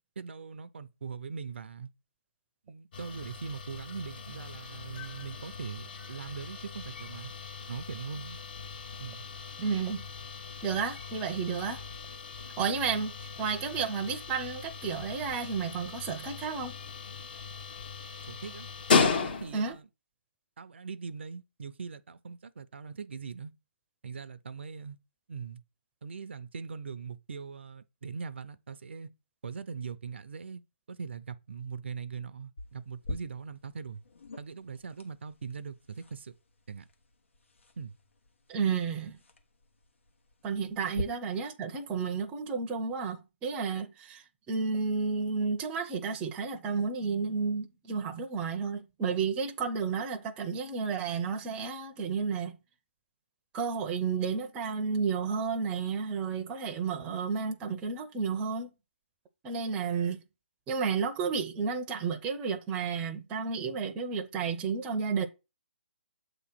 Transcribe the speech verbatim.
biết đâu nó còn phù hợp với mình, và cho dù để khi mà cố gắng thì mình nhận ra là mình có thể làm được ấy, chứ không phải kiểu mà nó viển vông. Ừ. Ừ. Được á, như vậy thì được á. Ủa nhưng mà ngoài cái việc mà viết văn các kiểu đấy ra thì mày còn có sở thích khác không? Sở thích á? Thì ừ. tao vẫn đang đi tìm đây. Nhiều khi là tao không chắc là tao đang thích cái gì nữa. Thành ra là tao mới ừ, tao nghĩ rằng trên con đường mục tiêu đến nhà văn á, tao sẽ có rất là nhiều cái ngã rẽ, có thể là gặp một người này người nọ, gặp một thứ gì đó làm tao thay đổi. Tao nghĩ lúc đấy sẽ là lúc mà tao tìm ra được sở thích thật sự chẳng hạn. Ừ. Ừ. Còn hiện tại thì tao cảm giác sở thích của mình nó cũng chung chung quá à. Ý là um, trước mắt thì tao chỉ thấy là tao muốn đi du học nước ngoài thôi. Bởi vì cái con đường đó là tao cảm giác như là nó sẽ kiểu như là cơ hội đến với tao nhiều hơn nè, rồi có thể mở mang tầm kiến thức nhiều hơn. Cho nên là nhưng mà nó cứ bị ngăn chặn bởi cái việc mà tao nghĩ về cái việc tài chính trong gia đình.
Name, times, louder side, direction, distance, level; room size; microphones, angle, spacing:
voice 1, 0.2-1.9 2.7-7.3 7.7-8.4 9.0-9.2 18.3-18.7 19.1-19.9 20.6-23.5 24.0-25.0 25.3-25.6 26.0-29.1 29.4-30.6 30.9-34.0 34.4-36.3 36.7-36.8 37.8-37.9, right 5 dB, 70° right, 0.6 m, -41 dB
sound 1, 2.9-19.8, left 5 dB, 50° left, 1.1 m, -36 dB
voice 2, 9.6-10.0 10.6-11.8 12.6-16.8 19.5-19.7 38.5-39.2 40.4-52.6 53.5-58.7 59.4-60.2 60.7-65.3, right 5 dB, 15° right, 0.6 m, -32 dB
sound 2, 32.6-41.0, left 2 dB, 85° left, 1.3 m, -46 dB
7.9 x 3.0 x 5.6 m
hypercardioid pair, 155°, 6 cm